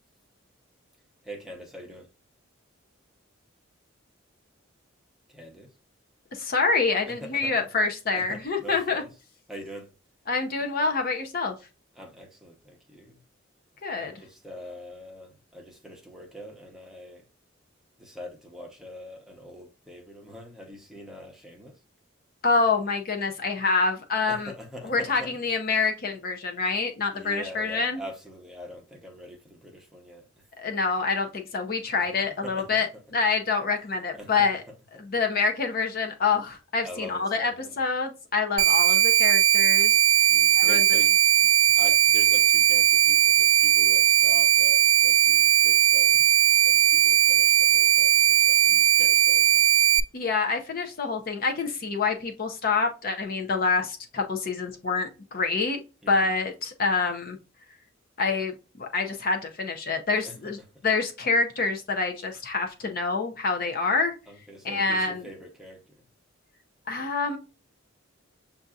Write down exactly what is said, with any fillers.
Hey Candace, how you doing? Candace? Sorry, I didn't hear you at first there. No stress. How you doing? I'm doing well. How about yourself? I'm excellent, thank you. I Good. just uh I just finished a workout and I decided to watch uh, an old favorite of mine. Have you seen uh, Shameless? Oh my goodness, I have. Um, we're talking the American version, right? Not the British Yeah, yeah, version? absolutely. I don't think I'm ready for the British one yet. Uh, No, I don't think so. We tried it a little bit. I don't recommend it, but the American version, oh, I've I seen love it all the so much. episodes. I love all of the characters. Mhm. Wait, Everyone's so y- I there's like two camps of people. There's people who like stopped at like season six, seven, and there's people who finished the whole thing. Which uh, you finished the whole thing. Yeah, I finished the whole thing. I can see why people stopped. I mean, the last couple seasons weren't great, but um I I just had to finish it. There's there's, Hmm there's characters that I just have to know how they are. Okay, so who's your And favorite character? um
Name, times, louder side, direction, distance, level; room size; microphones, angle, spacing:
voice 1, 1.2-2.1 5.3-5.7 7.1-7.6 8.1-9.1 9.5-9.9 12.0-13.2 14.0-17.2 18.0-21.7 24.3-25.4 27.1-30.2 32.0-32.1 32.4-32.9 34.1-34.5 36.8-37.8 40.3-41.1 41.8-46.2 46.6-49.6 56.0-56.3 60.2-60.5 64.3-65.9, equal, ahead, 0.9 m, -44 dB
voice 2, 6.3-9.0 10.3-11.6 13.8-14.1 22.4-24.5 24.8-28.0 30.6-32.9 33.1-34.6 35.0-37.5 37.8-39.9 40.2-40.3 40.6-40.8 50.1-55.8 56.1-57.4 58.2-60.6 60.8-64.1 64.6-65.3 66.9-67.4, left 4 dB, 45° left, 0.7 m, -26 dB
sound 1, 38.6-50.0, right 12 dB, 75° right, 0.4 m, -19 dB
6.9 x 2.7 x 2.4 m
head